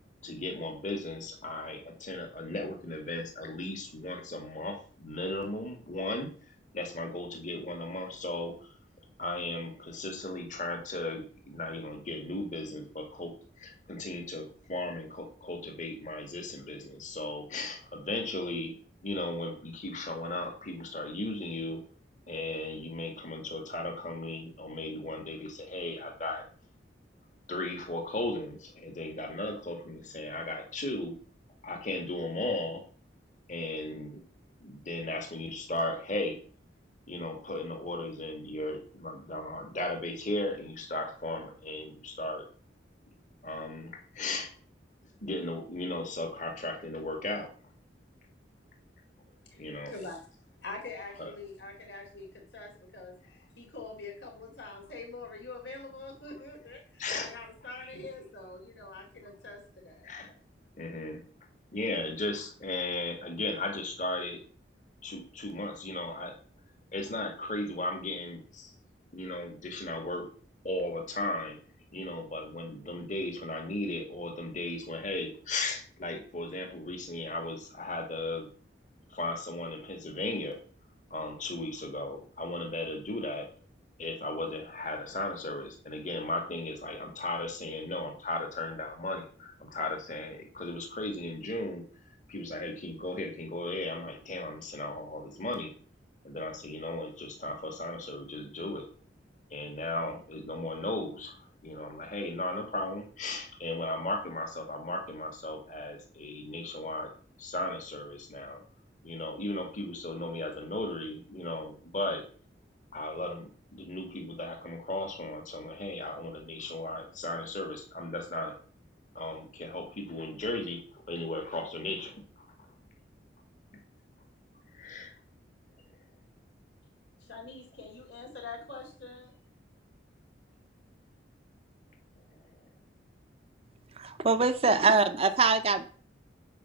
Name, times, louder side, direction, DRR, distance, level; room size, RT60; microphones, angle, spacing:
voice 1, 0.2-6.3 6.7-8.7 9.2-13.3 13.6-18.7 19.0-21.8 22.3-26.4 27.5-31.2 31.6-32.8 33.5-34.2 34.6-36.4 37.1-42.4 43.4-44.5 45.2-47.5 49.6-50.0 51.2-51.3 57.0-57.3 57.8-58.1 60.0-60.3 60.8-61.2 61.7-64.4 65.0-66.3 66.9-68.7 69.1-70.3 70.6-71.6 71.9-78.5 79.1-80.6 81.1-83.5 84.0-91.8 92.3-95.7 96.2-98.9 99.5-107.1 107.4-108.6 109.0-112.2 112.9-118.5 119.1-120.8 121.1-122.4 124.7-125.1, left 2 dB, 40° left, 2 dB, 2.2 m, -36 dB
voice 2, 49.9-50.2 50.6-60.1 127.2-129.3, left 3 dB, 75° left, 0 dB, 4.1 m, -44 dB
voice 3, 134.0-136.0, right 4 dB, 30° right, 10 dB, 0.7 m, -24 dB
9.3 x 5.2 x 7.1 m, 0.43 s
head